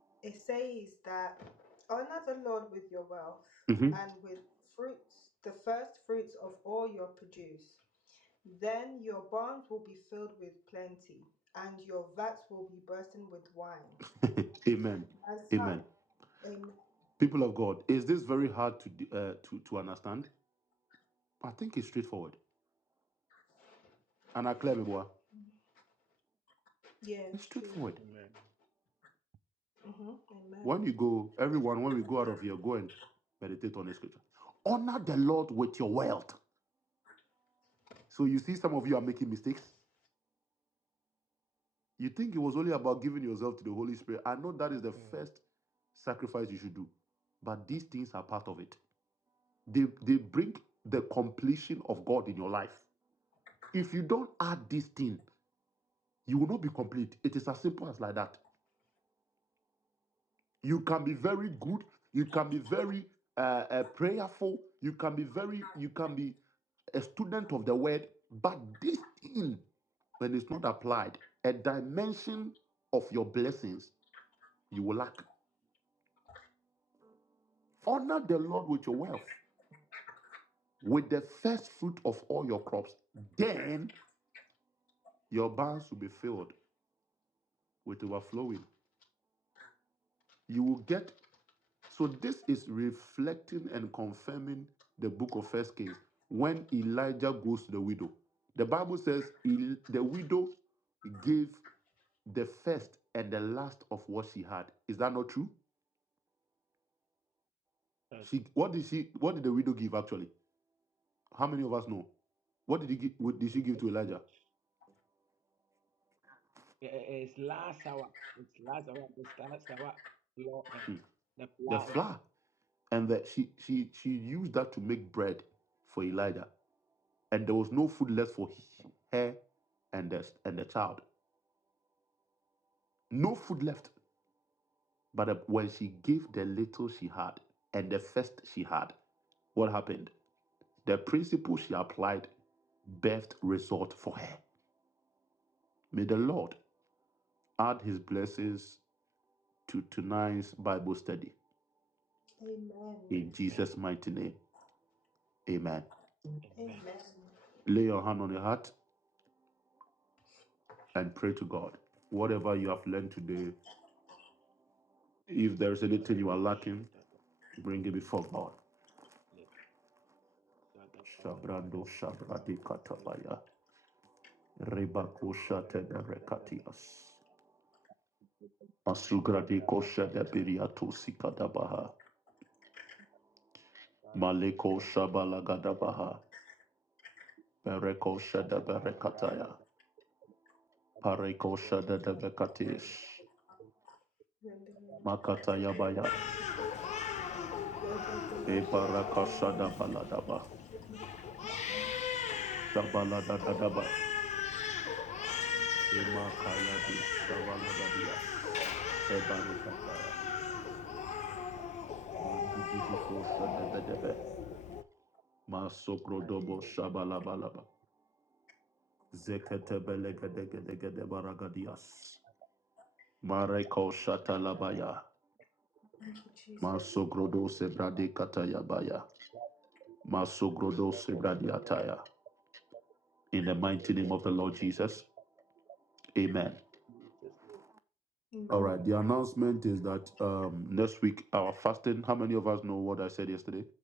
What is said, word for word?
it says that honor the Lord with your wealth mm-hmm. and with fruits, the first fruits of all your produce. Then your barns will be filled with plenty, and your vats will be bursting with wine. Amen. As Amen. Amen. People of God, is this very hard to uh, to to understand? I think it's straightforward. And I clear me, boy. Yeah, it's straightforward. Amen. Mm-hmm. Amen. When you go, everyone, when we go out of here, go and meditate on the scripture. Honor the Lord with your wealth. So you see, some of you are making mistakes. You think it was only about giving yourself to the Holy Spirit. I know that is the mm. first sacrifice you should do. But these things are part of it. They, they bring the completion of God in your life. If you don't add this thing, you will not be complete. It is as simple as like that. You can be very good. You can be very uh, uh, prayerful. You can be very, you can be a student of the word. But this thing, when it's not applied, a dimension of your blessings, you will lack. Honor the Lord with your wealth, with the first fruit of all your crops. Then your barns will be filled with overflowing. You will get, so this is reflecting and confirming the book of First Kings. When Elijah goes to the widow, the Bible says the widow gave the first and the last of what she had. Is that not true? Yes. She, what did she? What did the widow give actually? How many of us know? What did he give? What did she give to Elijah? It's last hour. It's last hour. It's last hour. Flour and the flour. The flour, and that she she she used that to make bread for Elijah, and there was no food left for her and the and the child. No food left. But when she gave the little she had and the first she had, what happened? The principle she applied birthed result for her. May the Lord add his blessings to tonight's Bible study. Amen. In Jesus' mighty name. Amen. Amen. Lay your hand on your heart and pray to God. Whatever you have learned today, if there is anything you are lacking, bring it before God. Shabrando shabrati katabaya. Rebako shate de rekatias. Asugradi kosha de biriatu sikadabaha. Maleko shabalagadabaha. Bereko shada berekataya. Pareko shada de bekatish. Makataya baya. E paraka shada baladaba. Shabaladadaba. E makaya di shabalagadia. E barakataya. Mandibiko shada bedebe. Masokrodobo shabalabalaba. Zekete belegedegedegede baragadias. Mareko shatalabaya. Masogrodo sebradi katayabaya. Masogrodo sebradiataya. In the mighty name of the Lord Jesus. Amen. All right. The announcement is that um, next week our fasting. How many of us know what I said yesterday?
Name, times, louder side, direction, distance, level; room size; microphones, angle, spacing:
voice 1, 0.2-3.6 3.9-4.4 4.8-7.8 8.1-11.3 11.5-14.0 15.2-15.7 16.4-16.7 23.3-23.9 24.2-24.8 25.3-25.5 26.8-27.9 29.8-30.8 32.2-32.3 32.9-33.0 37.0-37.1 53.6-53.7 62.3-62.4 65.6-65.8 67.4-67.5 69.0-69.1 70.6-70.7 76.3-76.5 79.1-79.3 79.9-80.0 80.3-80.4 83.6-83.7 83.9-84.0 89.5-89.7 91.8-92.1 95.9-96.0 101.1-101.3 118.1-118.3 119.2-119.8 120.6-120.9 121.9-122.0 152.4-153.2 154.5-154.6 156.0-156.1 156.6-157.6 160.3-160.4 160.8-160.9 163.3-163.7 164.1-164.3 167.4-167.6 169.5-169.6 182.7-183.0 186.3-186.5 187.0-187.2 189.2-189.3 192.1-192.2 193.8-194.0 194.4-196.9 197.8-199.7 200.3-200.4 200.7-202.7 205.3-205.6 205.9-206.7 207.5-207.6 208.1-208.2 226.0-226.9 238.3-238.7, left 3 dB, 75° left, 3.2 m, -44 dB
voice 2, 14.0-15.1 15.5-15.8 17.2-20.3 21.4-22.3 24.3-25.1 27.7-27.9 30.6-32.9 33.4-34.1 34.4-36.4 38.1-39.7 42.0-45.3 46.0-46.9 47.4-48.7 49.7-50.6 50.8-52.8 53.7-55.2 56.3-58.3 60.6-61.8 62.1-63.0 63.4-66.3 66.9-68.0 68.3-69.6 70.2-71.1 71.4-72.5 72.9-73.9 74.7-75.1 77.8-79.2 80.8-83.9 85.3-86.5 87.9-88.6 90.5-91.0 91.9-94.7 95.0-96.0 96.3-98.1 98.6-100.5 101.0-101.5 102.3-102.9 103.1-105.5 108.2-110.3 111.3-112.0 112.7-114.2 116.6-116.7 120.9-121.0 121.7-122.2 122.9-125.4 125.9-126.5 127.3-128.8 129.1-129.4 129.9-131.0 133.1-133.8 135.1-137.3 137.7-138.9 139.6-140.1 140.9-142.2 142.9-144.4 145.9-146.5 147.6-148.8 149.7-151.3 153.1-154.3 155.5-155.8 156.2-156.4 157.7-158.6 160.9-161.7 162.1-163.5 165.3-166.9 167.6-168.5 169.0-169.1 171.0-173.4 174.6-177.2 178.9-181.9 183.5-183.9 184.1-186.2 187.6-189.6 191.0-193.2 195.0-196.2 198.5-200.5 202.6-203.9 205.9-208.7 209.1-210.1 212.2-214.2 215.5-217.6 219.1-222.2 223.2-225.0 226.6-229.3 230.0-232.1 233.3-235.0 236.1-236.6 237.5-237.7 238.5-243.6, right 3 dB, 20° right, 0.7 m, -34 dB
voice 3, 28.0-28.3 45.0-45.1 108.1-108.3 114.0-114.2 116.8-118.1 118.4-120.0 120.4-120.8 121.4-122.0 153.1-153.6 156.7-156.8 169.3-169.5 170.7-171.7 172.3-173.0 175.5-176.5 178.4-178.5 179.3-180.3 184.0-184.3 185.9-186.0 188.4-189.5 191.6-191.7 192.6-192.8 193.6-193.7 194.9-195.0 195.3-195.4 197.0-197.1 203.4-203.5 206.1-206.9 207.2-207.3 210.2-211.0 212.4-214.2 216.2-217.1 219.5-220.9 224.3-224.6 226.8-227.3 228.0-228.1 229.3-229.5 229.8-230.0 230.9-231.7 233.8-234.9 236.9-237.6, right 10 dB, 60° right, 0.5 m, -47 dB
Crying sobbing, 196.0-214.8, left 8 dB, 55° left, 0.7 m, -37 dB
7.0 x 5.1 x 6.3 m
cardioid pair, 100°, 14 cm